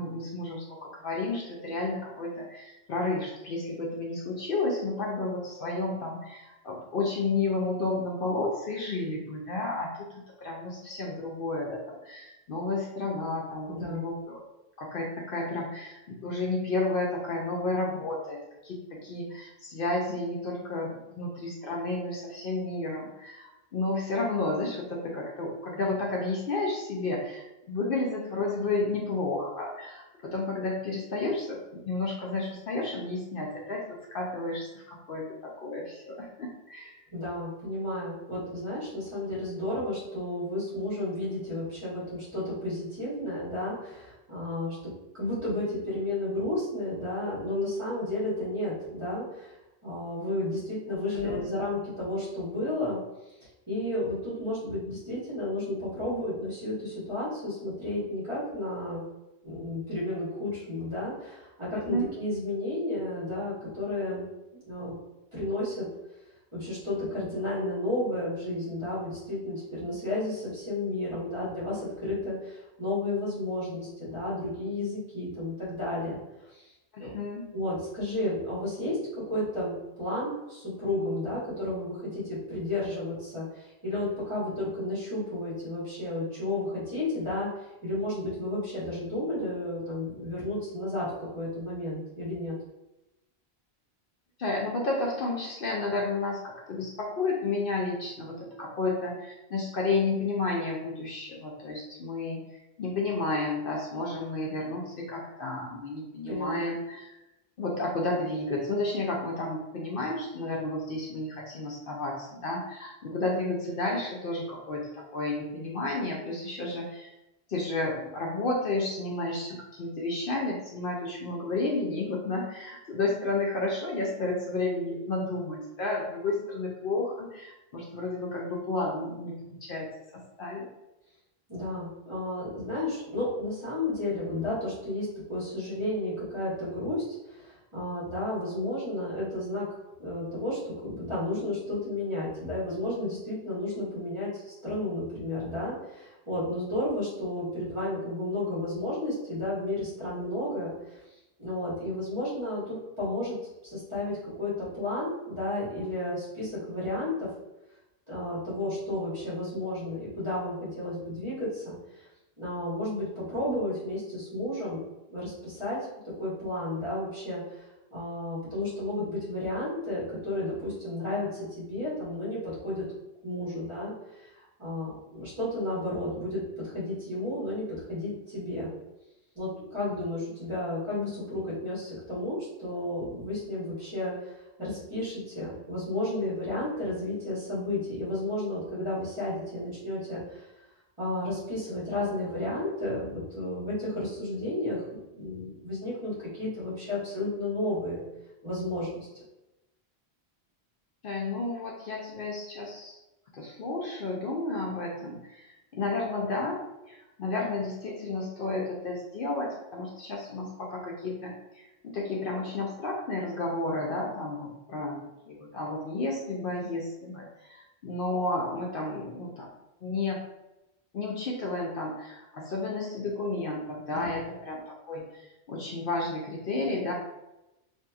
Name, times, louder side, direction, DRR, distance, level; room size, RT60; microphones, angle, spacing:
voice 1, 0.0-14.4 14.8-37.0 51.1-51.4 61.7-62.1 76.9-77.5 94.4-102.4 102.8-107.2 107.6-117.1 117.5-130.7 201.0-203.0 203.3-206.6 206.9-215.0 215.3-219.5 219.8-220.2 220.9-226.9, left 2 dB, 65° left, -2 dB, 0.7 m, -32 dB
voice 2, 13.7-14.1 37.1-44.8 45.1-49.5 49.8-53.0 53.7-59.0 59.4-64.3 64.7-65.0 65.3-65.9 66.5-76.2 76.5-77.1 77.5-79.0 79.3-92.6 106.3-106.6 131.5-139.7 140.0-151.0 151.4-153.4 153.6-157.3 158.1-162.1 162.4-164.8 165.1-165.9 166.2-167.7 167.9-172.8 173.2-178.7 179.3-190.5 191.0-194.8 195.1-198.0 198.4-199.1 223.9-224.3, left 1 dB, 30° right, -9 dB, 1.2 m, -32 dB
2.8 x 2.5 x 2.3 m, 0.95 s
omnidirectional pair, 1.1 m